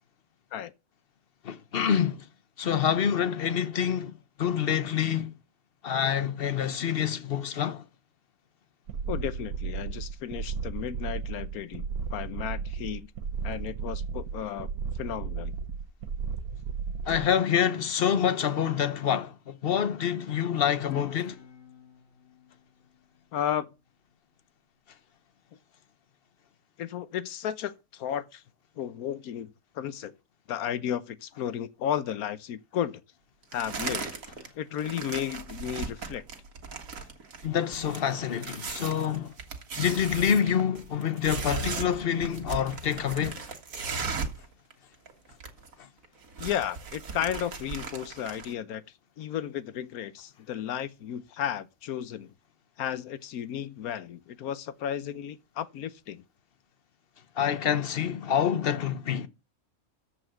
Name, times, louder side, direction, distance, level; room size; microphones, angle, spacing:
voice 1, 1.4-2.3 2.6-5.3 5.8-7.8 17.1-21.4 37.4-39.3 39.8-43.4 57.4-59.3, left 8 dB, 50° left, 0.9 m, -27 dB
sound 1, 8.9-17.3, right 5 dB, 85° right, 1.4 m, -34 dB
voice 2, 9.1-11.8 12.1-13.1 13.4-14.7 15.0-15.5 23.3-23.7 26.8-28.4 28.8-29.5 29.7-30.1 30.5-33.0 33.5-34.1 34.6-36.2 46.4-48.8 49.2-52.3 52.8-56.2, left 10 dB, 85° left, 1.3 m, -33 dB
Guitar, 20.9-24.1, left 11 dB, 65° left, 1.8 m, -49 dB
sound 2, 33.5-34.5 34.8-44.5 44.7-44.8 45.1-45.7 46.0-48.5, right 5 dB, 70° right, 1.9 m, -37 dB
14.0 x 4.8 x 7.8 m
omnidirectional pair, 1.5 m